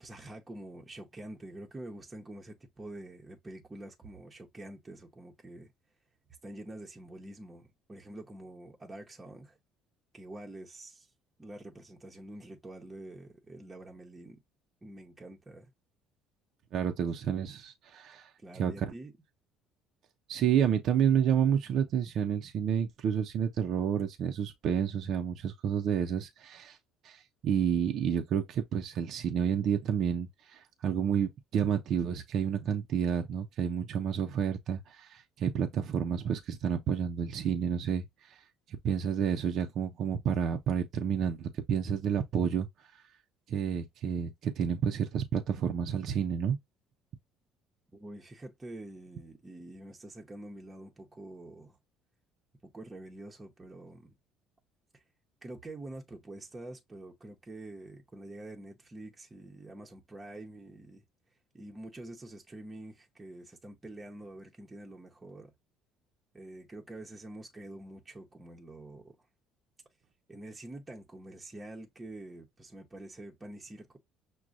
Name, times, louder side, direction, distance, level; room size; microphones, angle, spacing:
voice 1, 0.0-5.7 6.4-9.6 10.1-11.1 11.4-14.4 14.8-15.7 18.4-19.1 47.9-51.8 52.7-54.1 54.9-55.0 55.4-61.0 61.5-65.5 66.3-69.1 70.3-74.0, right 1 dB, 20° right, 0.8 m, -46 dB
voice 2, 16.7-18.8 20.3-26.8 27.0-42.7 43.5-46.6, right 8 dB, 60° right, 0.6 m, -30 dB
6.1 x 2.2 x 2.5 m
cardioid pair, 110°, 0 cm